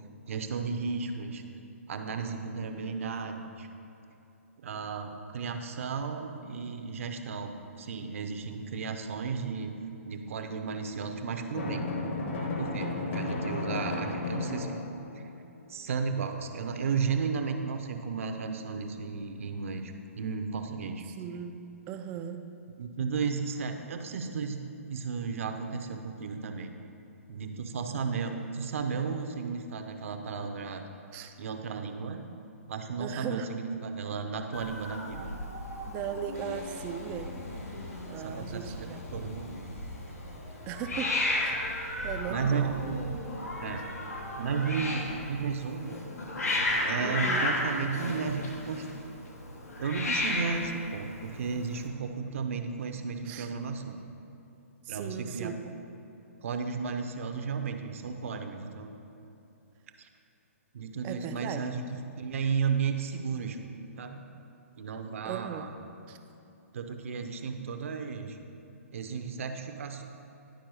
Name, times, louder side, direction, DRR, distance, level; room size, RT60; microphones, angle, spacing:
voice 1, 0.3-1.4 1.9-3.7 4.6-9.7 10.0-11.9 12.6-14.8 15.7-21.0 22.8-24.6 24.9-26.7 27.3-30.8 31.4-32.2 32.7-35.3 38.1-39.7 42.3-43.1 43.6-43.8 44.4-46.0 46.8-48.9 49.8-54.0 54.9-55.5 56.4-59.0 60.0-60.1 60.7-61.8 62.2-63.6 64.0-64.2 64.8-65.7 66.7-68.4 68.9-70.0, right 5 dB, 60° right, 6 dB, 0.7 m, -34 dB
Drum, 11.5-15.3, left 2 dB, 50° left, 1.3 m, -33 dB
voice 2, 12.9-13.4 21.1-21.6 21.9-22.4 31.1-31.4 33.0-33.5 35.9-37.4 38.1-39.0 40.7-41.6 42.0-42.8 47.0-47.5 53.3-53.5 54.8-55.6 61.0-61.7 65.2-65.7 66.1-66.2, right 9 dB, 20° right, 8 dB, 0.3 m, -38 dB
Hiss, 34.5-51.9, left 1 dB, 85° left, 1.4 m, -34 dB
sound 1, 36.3-45.4, left 1 dB, 70° left, 2.0 m, -44 dB
10.5 x 4.6 x 4.7 m, 2.9 s
hypercardioid pair, 155°, 8 cm